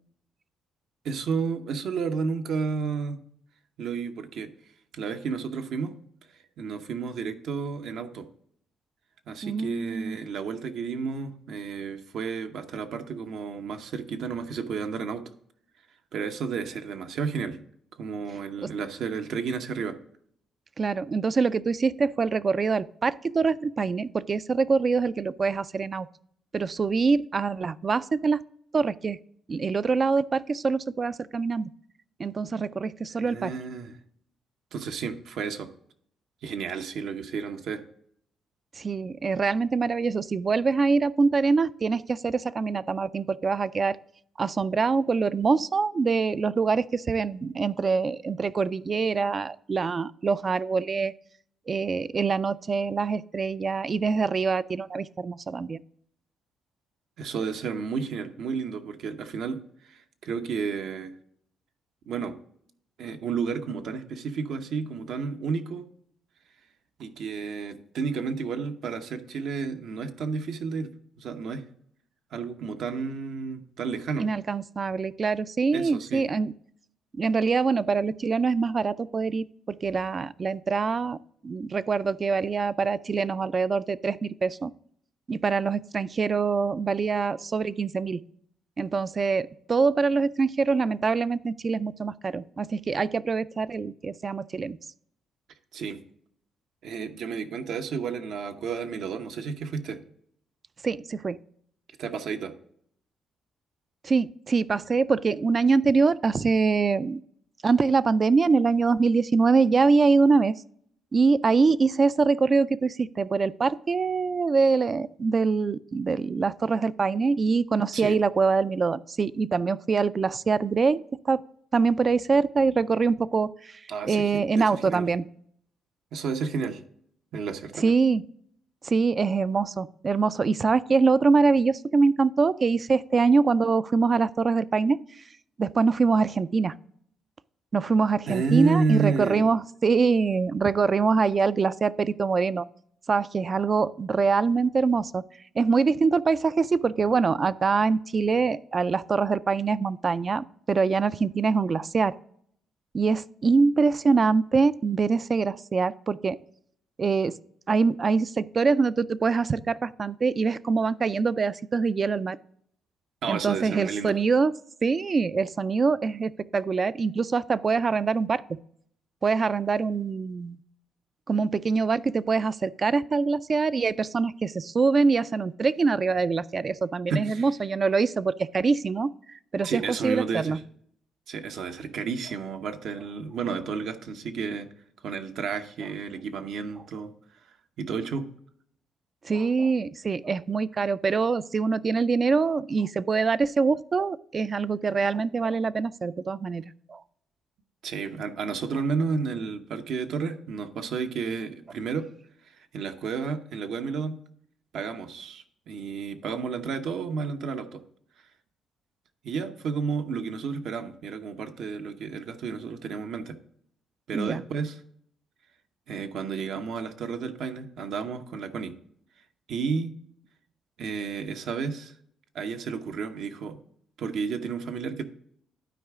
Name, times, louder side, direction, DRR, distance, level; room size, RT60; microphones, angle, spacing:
voice 1, 1.0-3.2 3.8-4.5 4.9-6.0 6.6-8.3 9.3-15.2 16.1-17.6 18.0-20.0 33.2-34.0 34.7-35.7 36.4-37.8 57.2-61.1 62.1-62.3 63.0-65.8 67.0-70.9 71.2-71.6 72.3-74.3 75.7-76.2 95.7-96.0 96.8-100.0 102.0-102.5 117.9-118.2 123.9-125.1 126.1-126.8 127.3-127.9 138.3-139.4 163.2-164.2 177.1-177.5 179.6-180.6 181.3-184.7 185.0-187.1 187.8-188.3 197.8-202.1 202.5-204.2 204.7-207.8 209.2-213.4 214.1-214.8 215.9-218.7 219.5-219.9 220.8-221.9 222.3-223.6 224.0-225.0, right 5 dB, 70° right, 7 dB, 0.8 m, -31 dB
voice 2, 9.4-10.2 18.6-18.7 20.8-26.1 26.5-28.4 28.7-29.2 29.5-31.7 32.2-33.5 38.8-44.0 44.4-51.1 51.7-55.8 74.2-76.5 77.2-81.2 81.4-84.7 85.3-88.2 88.8-94.8 100.8-101.4 104.0-107.2 107.6-110.5 111.1-121.0 121.3-121.4 121.7-125.3 127.8-128.2 128.8-135.2 135.6-136.7 137.7-142.7 143.1-145.2 145.6-152.2 152.9-156.4 157.0-157.4 157.7-162.4 163.3-164.5 164.8-168.6 169.2-170.6 171.3-180.6 189.2-196.6 196.9-197.0 214.1-214.4, right 4 dB, 40° right, 17 dB, 0.3 m, -24 dB
11.5 x 4.8 x 3.6 m, 0.66 s
cardioid pair, 90°, 0 cm